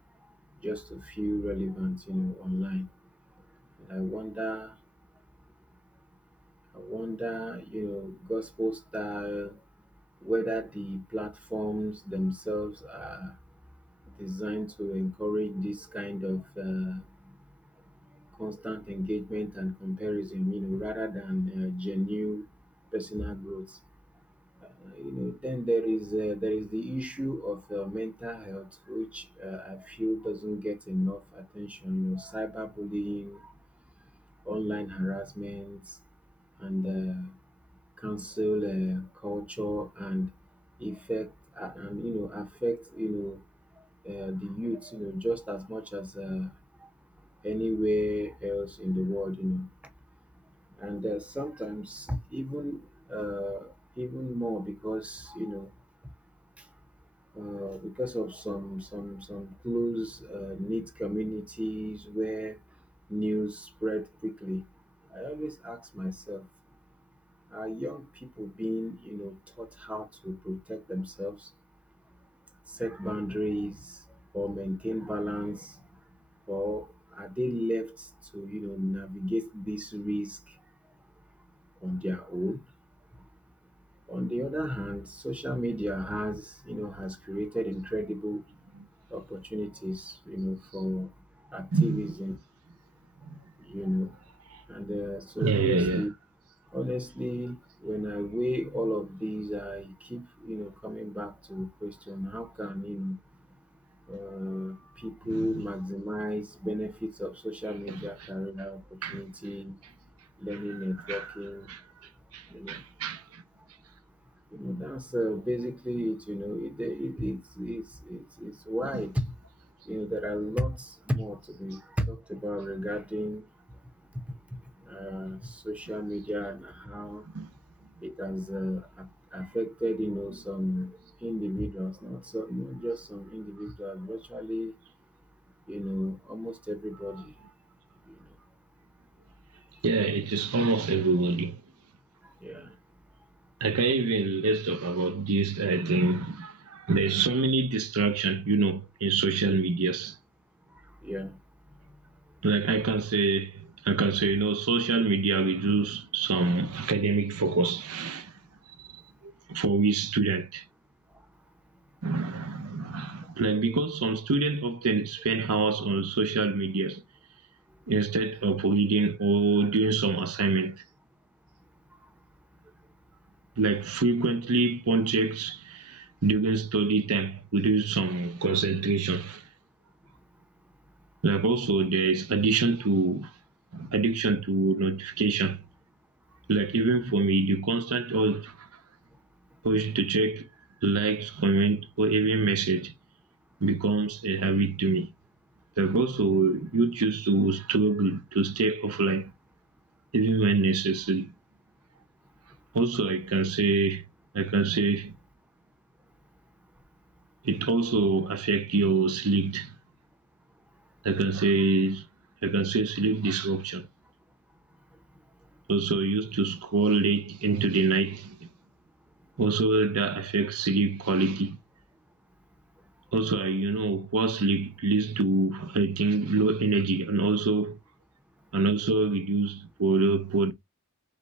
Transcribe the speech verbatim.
just to feel relevant, you know, online. And I wonder, I wonder, you know, gospel style, whether the platforms themselves are designed to encourage this kind of uh, constant engagement and comparison, you know, rather than uh, genuine personal growth. Uh, you know, then there is uh, there is the issue of uh, mental health, which uh, I feel doesn't get enough attention. You know, cyberbullying, online harassment, and uh, cancel uh, culture and effect uh, and you know affect you know uh, the youth, you know, just as much as uh, anywhere else in the world, you know. And uh, sometimes even uh, even more because you know uh, because of some some some close uh, knit communities where news spread quickly. I always ask myself, are young people being, you know, taught how to protect themselves, set boundaries, or maintain balance, or are they left to, you know, navigate this risk on their own? On the other hand, social media has, you know, has created incredible opportunities, you know, for activism, you know, and uh, so Yeah, yeah, yeah. honestly, honestly, when I weigh all of these, I keep, you know, coming back to the question: How can, you know, uh, people maximize benefits of social media, career opportunity, learning, networking? You know, you know that's uh, basically it. You know, it, it, it's it's it's it's wide. You know, there are lots more to be talked about regarding uh, social media and how it has uh, a- affected, you know, some individuals, not so not just some individuals, virtually, you know, almost everybody, you know. Yeah, it is almost everybody. Yeah. I can even let's talk about this. I think there's so many distractions, you know, in social medias. Yeah. Like I can say, I can say, you know, social media reduce some academic focus for we student. Like because some students often spend hours on social medias instead of reading or doing some assignment. Like frequently phone checks during study time reduce some concentration. Like also there is addition to addiction to notification. Like even for me, the constant urge push to check likes, comment, or even message becomes a habit to me. Like also you choose to struggle to stay offline even when necessary. Also I can say I can say it also affect your sleep. I can say I can say sleep disruption. Also used to scroll late into the night. Also that affects sleep quality. Also uh, you know poor sleep leads to I think low energy and also and also reduced produ-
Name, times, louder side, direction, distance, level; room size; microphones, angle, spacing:
voice 1, 0.6-2.9 3.9-4.7 6.7-9.5 10.2-13.4 14.2-17.0 18.4-22.4 22.9-23.7 24.8-33.4 34.5-35.8 36.6-37.3 38.0-40.3 40.8-41.3 41.6-43.4 44.0-46.5 47.4-49.7 50.8-52.8 53.1-55.7 57.3-62.6 63.1-64.6 65.1-66.5 67.5-71.4 72.8-74.0 74.3-75.7 76.5-76.9 77.1-78.1 78.3-80.4 81.8-82.6 84.1-88.4 89.1-91.1 91.5-92.4 93.7-94.1 94.7-96.1 96.7-97.6 97.8-103.2 104.1-109.8 110.4-111.7 112.5-112.8 114.5-119.2 119.9-123.4 124.9-127.2 128.0-134.7 135.7-137.3 142.4-142.7 151.0-151.3 163.7-163.9 165.8-165.9, equal, 5° right, 0.7 m, -33 dB
voice 2, 91.7-92.1 93.2-93.4 95.4-96.0 105.3-105.5 107.9-108.0 109.0-109.2 111.1-111.3 111.7-111.8 112.3-113.4 118.9-119.0 127.3-127.5 139.8-141.6 143.6-150.1 152.4-158.3 159.2-160.6 162.0-167.0 167.9-170.8 173.6-179.4 181.2-183.3 183.7-185.6 186.5-188.7 189.6-190.5 190.8-192.9 193.6-195.1 195.8-199.3 200.1-201.3 202.7-204.0 204.3-205.1 207.4-209.7 211.0-212.0 212.4-213.9 215.7-218.4 219.4-221.6 223.1-227.8 228.5-230.5, right 3 dB, 75° right, 0.8 m, -25 dB
5.1 x 2.2 x 4.0 m
head